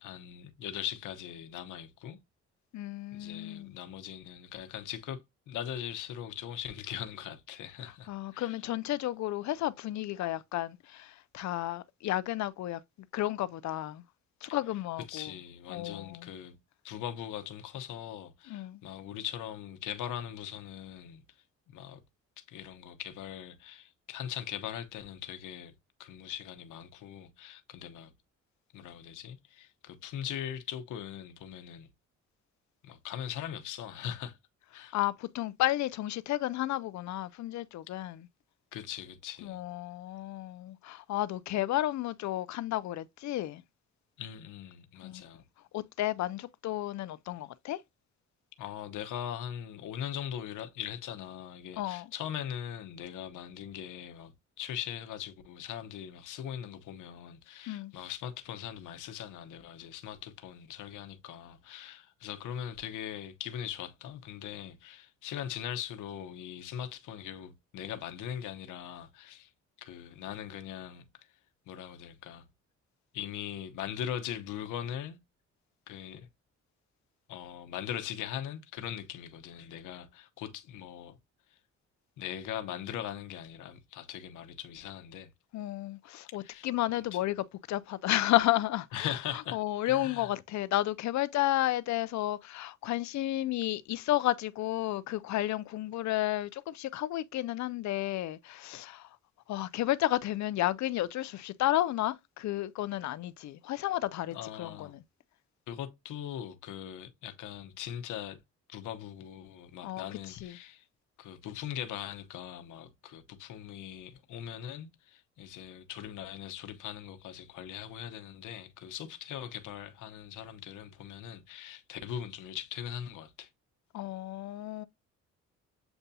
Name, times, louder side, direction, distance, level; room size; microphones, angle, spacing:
voice 1, 0.0-2.2 3.1-5.2 5.5-8.6 15.1-16.6 16.8-21.2 21.7-22.0 22.4-25.7 26.0-28.1 28.7-31.9 32.8-34.4 34.7-35.0 38.7-39.6 44.2-45.4 48.6-69.5 69.8-71.1 71.7-72.4 73.1-75.2 75.9-76.3 77.3-81.2 82.2-85.3 86.4-87.2 88.9-89.6 89.8-90.3 104.3-105.0 105.7-108.4 108.7-110.8 111.2-123.5, left 10 dB, 85° left, 0.9 m, -40 dB
voice 2, 2.7-3.7 8.1-12.8 13.1-14.0 14.4-15.3 15.7-16.3 18.5-18.8 34.9-38.3 39.4-43.6 45.0-45.2 45.7-47.8 51.8-52.1 57.7-57.9 85.5-87.4 87.7-99.1 99.5-105.0 109.8-110.6 123.9-124.9, left 15 dB, 65° left, 0.5 m, -32 dB
7.9 x 2.7 x 2.2 m
cardioid pair, 90°, 30 cm